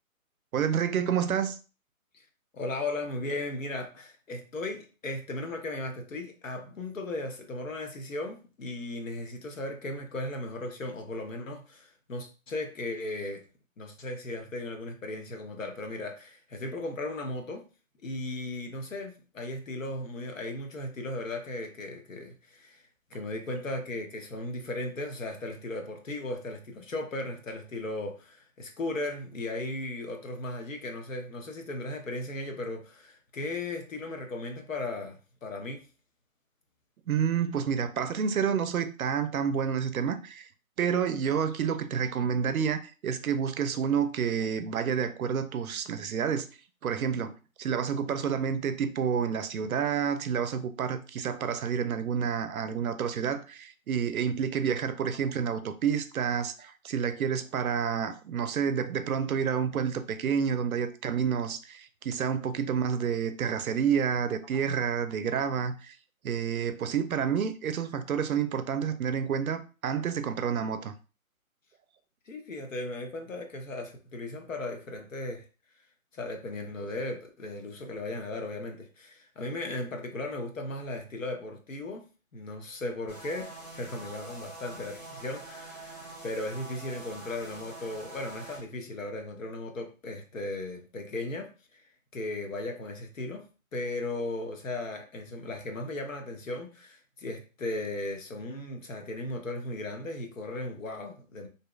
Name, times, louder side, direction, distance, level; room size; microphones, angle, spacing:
voice 1, 0.5-1.6 37.1-40.5 40.8-46.5 46.8-65.9 66.2-70.9, right 7 dB, 80° right, 0.5 m, -29 dB
voice 2, 2.5-13.4 13.8-17.6 18.0-22.8 23.1-35.9 72.3-75.5 76.1-82.1 82.3-86.0 86.2-91.9 92.1-93.4 93.7-101.5, left 2 dB, 65° left, 0.8 m, -36 dB
sound 1, 83.1-88.6, right 2 dB, 30° left, 0.9 m, -45 dB
2.7 x 2.1 x 2.3 m
figure-of-eight pair, 165°, 42 cm